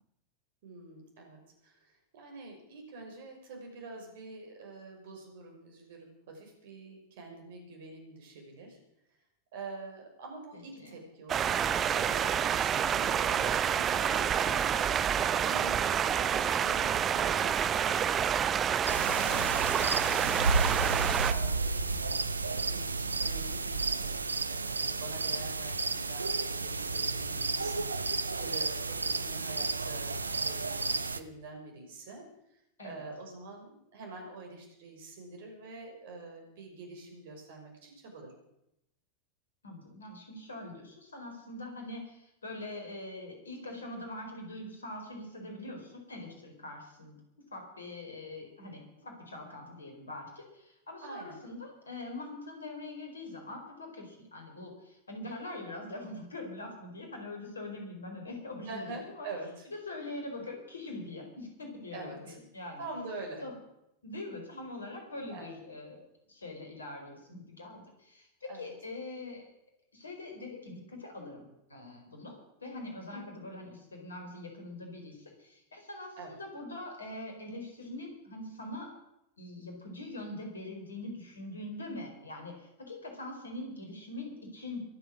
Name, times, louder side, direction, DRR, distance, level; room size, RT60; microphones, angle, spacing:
voice 1, 0.6-8.8 9.5-14.9 15.5-18.2 20.7-32.3 32.8-38.3 51.0-51.4 58.6-59.7 61.9-62.4 62.8-63.5 65.3-65.5 68.5-68.7 73.1-73.4 76.2-76.3, right 3 dB, 60° right, 2 dB, 5.7 m, -46 dB
voice 2, 10.5-10.9 19.3-19.4 20.8-21.4 32.8-33.0 39.6-47.2 47.5-59.3 59.9-62.8 63.4-63.5 64.0-66.0 66.3-69.5 69.9-71.4 71.7-78.9 79.4-84.8, left 2 dB, 80° left, 3 dB, 4.7 m, -43 dB
sound 1, 11.3-21.3, right 8 dB, 30° right, 0.8 m, -28 dB
sound 2, 18.9-31.2, right 3 dB, 85° right, 0.8 m, -32 dB
22.5 x 7.9 x 6.4 m, 0.83 s
figure-of-eight pair, 90°, 0 cm